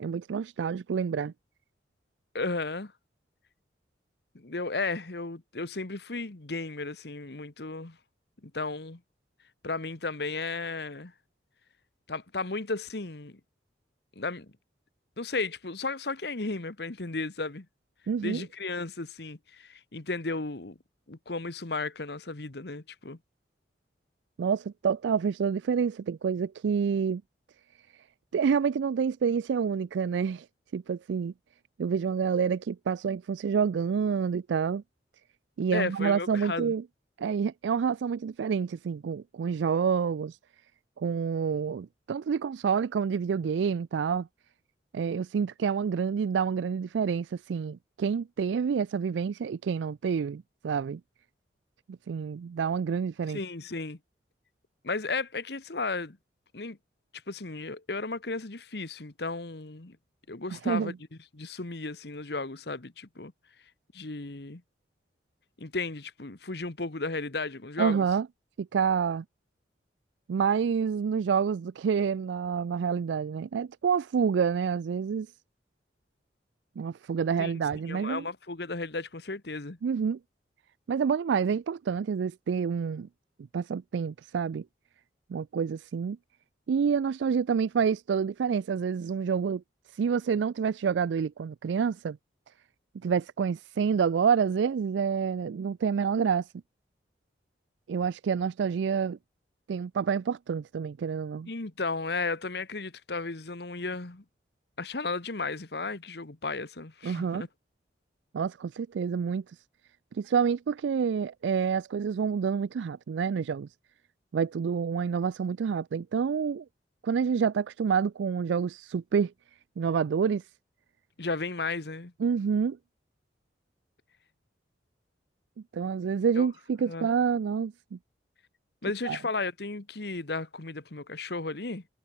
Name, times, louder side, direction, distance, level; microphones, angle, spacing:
voice 1, 0.0-1.3 18.1-18.5 24.4-27.2 27.9-28.0 28.3-30.5 30.7-31.3 31.8-34.8 35.6-36.8 37.2-40.4 41.0-44.3 44.9-51.0 51.9-53.4 60.5-60.9 67.8-68.3 68.6-69.2 70.3-75.3 76.8-78.3 79.8-80.2 80.9-83.1 83.5-84.6 85.3-86.2 86.7-89.6 89.9-92.2 93.0-96.5 97.9-99.2 99.7-101.5 107.0-107.4 108.3-109.4 110.1-113.7 114.3-116.6 117.0-119.3 119.8-120.4 122.2-122.8 125.7-128.0 129.1-129.2, right 6 dB, 80° right, 0.3 m, -28 dB
voice 2, 2.3-2.9 4.3-8.0 8.4-9.0 9.6-11.1 12.1-13.4 14.2-14.5 15.2-17.6 18.2-20.8 21.1-23.2 35.7-36.7 53.3-54.0 54.8-56.2 56.5-56.8 57.3-60.0 60.3-60.9 61.3-63.3 63.9-64.6 65.6-68.0 77.4-77.5 77.9-79.8 101.5-104.2 104.8-107.5 121.2-122.1 126.4-126.5 126.9-127.1 128.8-131.8, left 3 dB, 65° left, 1.4 m, -34 dB
head